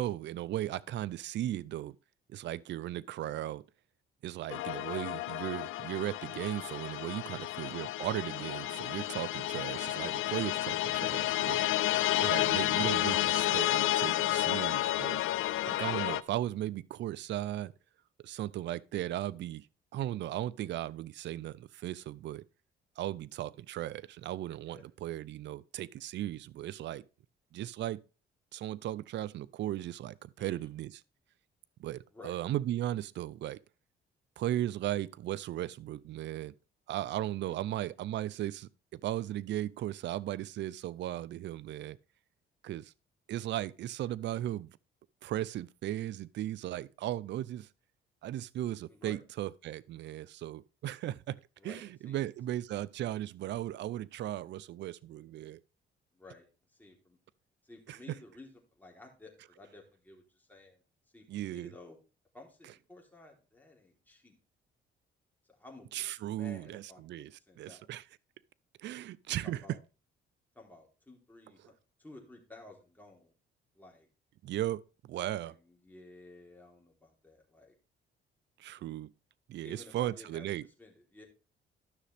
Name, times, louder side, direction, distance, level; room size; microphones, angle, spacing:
voice 1, 0.0-2.0 2.3-3.6 4.2-11.6 12.2-15.2 15.7-17.7 18.2-19.7 19.9-22.4 23.0-27.0 27.5-28.0 28.5-31.0 31.8-33.6 34.4-36.5 36.9-42.0 42.6-42.9 43.3-44.8 45.2-47.7 48.2-51.4 51.6-55.6 57.9-58.0 61.3-61.7 65.9-67.3 67.6-68.0 68.8-69.6 74.4-75.5 78.6-79.1 79.5-80.6, right 13 dB, 65° right, 0.4 m, -36 dB
sound 1, 4.5-16.2, left 15 dB, 90° left, 0.5 m, -31 dB
voice 2, 7.1-7.5 11.8-12.1 24.7-24.9 30.4-30.7 32.1-32.4 37.5-37.6 48.9-49.2 51.6-52.2 56.1-56.4 56.8-57.2 57.6-58.5 58.8-60.8 61.1-62.0 62.3-64.4 65.5-67.9 69.4-69.8 70.5-71.7 72.0-73.3 73.7-74.1 75.2-77.7 78.8-79.0 79.6-80.5 80.8-81.2, left 2 dB, 10° left, 3.3 m, -54 dB
12.5 x 6.3 x 3.3 m
cardioid pair, 90°, 20 cm